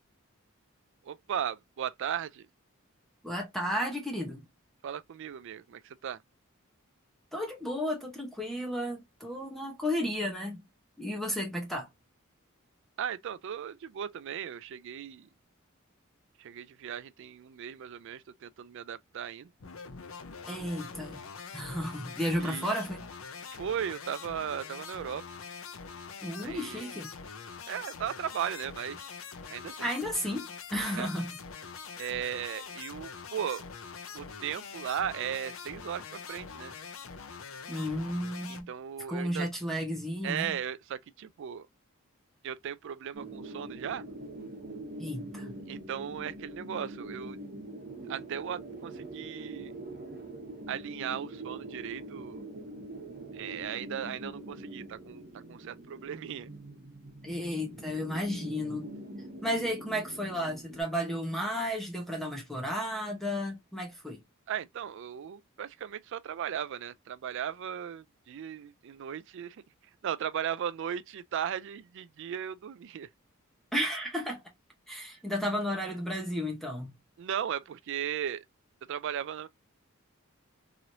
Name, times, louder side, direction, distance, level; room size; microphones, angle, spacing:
voice 1, 1.0-2.5 4.8-6.2 13.0-15.3 16.4-19.5 22.4-22.7 23.4-25.2 26.4-26.9 27.7-29.1 29.5-29.9 30.9-31.1 32.0-33.7 34.1-36.7 38.5-39.5 40.2-41.7 42.4-44.0 45.7-47.4 48.1-49.7 50.7-52.4 53.3-56.5 64.5-69.6 70.0-73.1 77.2-78.4 78.9-79.5, right 9 dB, 60° right, 0.3 m, -37 dB
voice 2, 3.2-4.4 7.3-10.6 11.0-11.9 20.5-21.2 21.5-23.0 26.2-27.1 29.8-31.4 37.7-38.7 39.1-40.5 45.0-45.5 57.2-58.9 59.4-64.2 73.7-74.4 74.9-77.0, equal, ahead, 0.8 m, -33 dB
sound 1, 19.6-38.6, left 5 dB, 70° left, 0.6 m, -44 dB
sound 2, 43.1-60.8, right 1 dB, 45° right, 1.0 m, -44 dB
3.0 x 2.9 x 2.5 m
head